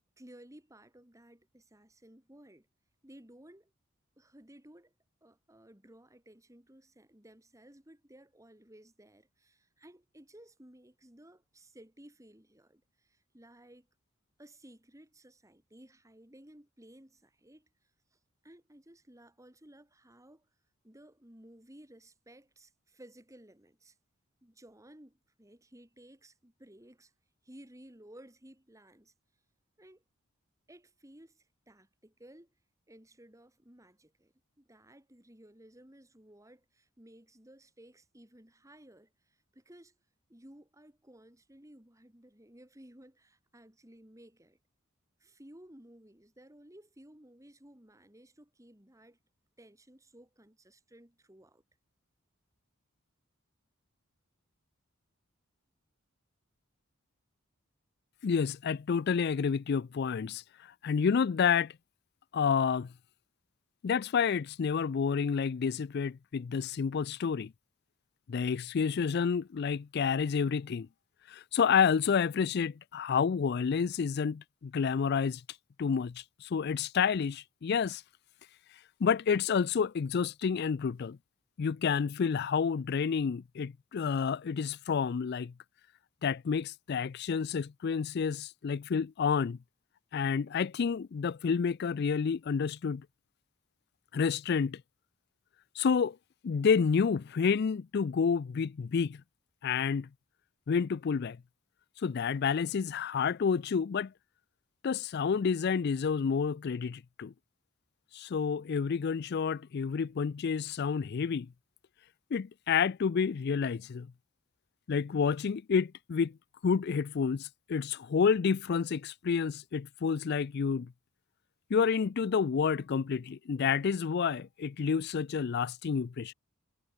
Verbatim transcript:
clearly part of that assassin world. They don't they don't uh, uh, draw attention to se- themselves, but they're always there, and it just makes the city feel weird, like a secret society hiding in plain sight. And I just lo- also love how the movie respects physical limits. John Wick, he takes breaks, he reloads, he plans, and it feels tactical instead of magical. That realism is what makes the stakes even higher, because you are constantly wondering if he will actually make it. Few movies, there are only few movies who manage to keep that tension so consistent throughout. Yes, I totally agree with your points. And you know that uh, that's why it's never boring like dissipate with the simple story. The execution like carries everything. So I also appreciate how violence isn't glamorized too much. So it's stylish, yes, but it's also exhausting and brutal. You can feel how draining it uh, it is from like that makes the action sequences like feel on. And I think the filmmaker really understood restraint, so they knew when to go with big and when to pull back. So that balance is hard to achieve, but the sound design deserves more credit too. So every gunshot, every punches sound heavy. It had to be realized. Like watching it with good headphones, it's whole different experience. It feels like you you are into the world completely. That is why it leaves such a lasting impression.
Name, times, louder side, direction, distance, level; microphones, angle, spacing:
voice 1, 0.2-2.7 3.0-3.7 4.2-4.9 5.2-13.9 14.4-17.7 18.1-20.5 20.8-24.0 24.4-27.1 27.4-29.1 29.8-30.0 30.7-32.5 32.9-39.9 40.3-44.6 45.2-49.2 49.6-51.6, right 1 dB, 15° right, 2.7 m, -56 dB
voice 2, 58.2-60.4 60.8-61.7 62.3-62.9 63.8-67.5 68.3-70.9 71.3-75.4 75.8-78.0 79.0-81.2 81.6-85.5 86.2-89.6 90.1-93.1 94.1-94.8 95.8-96.2 96.4-99.2 99.6-100.1 100.7-101.4 102.0-104.1 104.8-107.3 108.1-111.5 112.3-114.1 114.9-116.4 116.6-120.9 121.7-126.3, left 6 dB, 50° left, 0.4 m, -29 dB
head